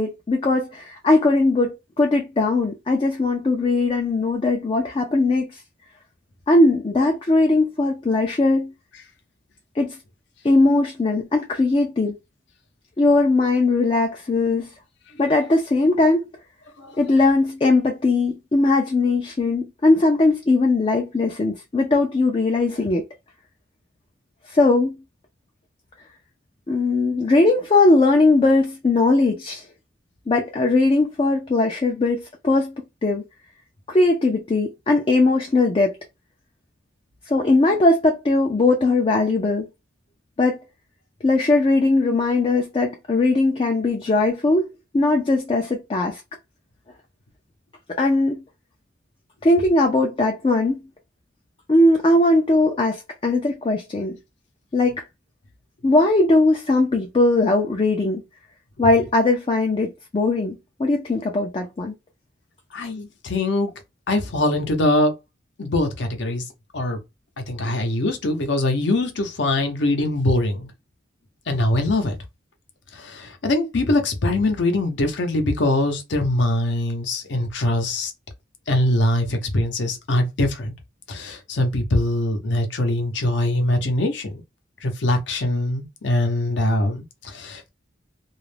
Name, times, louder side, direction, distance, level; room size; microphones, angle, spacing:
voice 1, 0.0-5.6 6.5-8.7 9.7-10.0 10.4-12.2 13.0-14.7 15.2-16.3 17.0-23.0 24.5-25.0 26.7-29.7 30.3-32.7 33.0-33.2 33.9-36.0 37.3-39.7 40.4-40.6 41.2-44.7 44.9-46.2 48.0-48.4 49.4-50.8 51.7-54.2 54.7-55.0 55.8-58.2 58.8-61.9, left 2 dB, 25° left, 0.3 m, -19 dB
voice 2, 62.7-63.7 64.1-65.1 65.6-66.4 66.7-67.0 67.5-70.7 71.5-72.2 73.0-78.1 78.7-80.7 81.1-84.4 84.8-87.7, left 1 dB, 65° left, 0.6 m, -22 dB
2.4 x 2.0 x 3.2 m
head